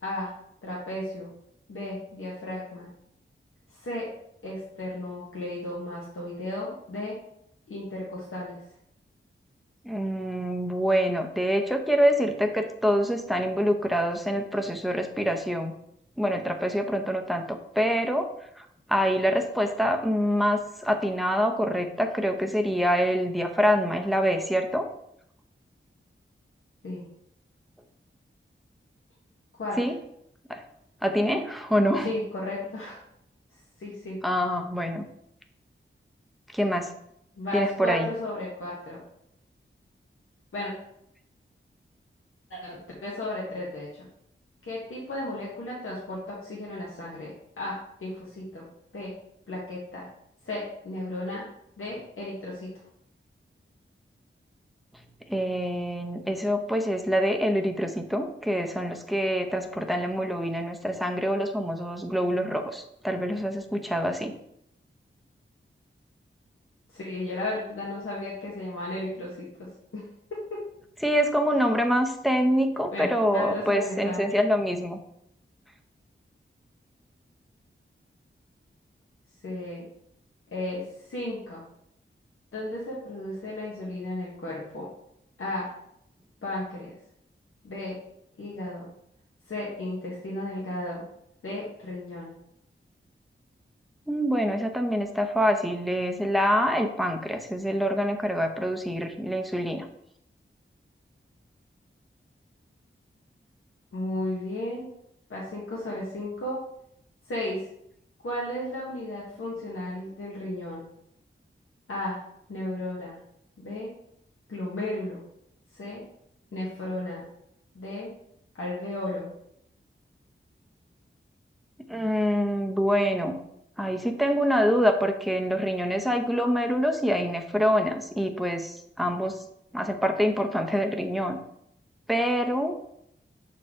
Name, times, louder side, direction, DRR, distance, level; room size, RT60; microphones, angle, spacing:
voice 1, 0.0-0.3 0.6-1.3 1.7-2.9 3.7-4.1 4.4-7.2 7.7-8.6 26.8-27.0 29.6-29.8 32.0-33.0 33.8-34.2 37.4-39.0 40.5-40.7 42.5-44.1 44.6-48.7 48.9-49.1 49.5-50.1 50.4-51.4 51.8-52.7 66.9-70.0 70.3-70.6 72.9-74.2 79.4-79.9 80.5-81.7 82.5-84.9 85.4-85.7 86.4-86.9 87.6-88.0 88.4-88.8 89.5-91.0 91.4-92.3 103.9-104.9 105.3-106.6 107.2-107.7 108.2-110.9 111.9-112.2 112.5-113.2 113.6-113.9 114.5-115.2 115.7-116.0 116.5-117.2 117.7-118.1 118.5-119.3, left 1 dB, 85° left, -6 dB, 1.4 m, -34 dB
voice 2, 9.8-15.8 16.2-18.6 18.9-24.9 29.8-29.9 30.5-30.6 31.0-32.1 34.2-35.1 36.5-36.9 37.5-38.1 55.3-64.3 71.0-75.0 94.1-99.9 121.9-123.4 123.8-129.4 129.7-131.4 132.1-132.7, equal, ahead, 4 dB, 0.7 m, -25 dB
6.5 x 4.4 x 3.6 m, 0.75 s
wide cardioid pair, 85°, 21 cm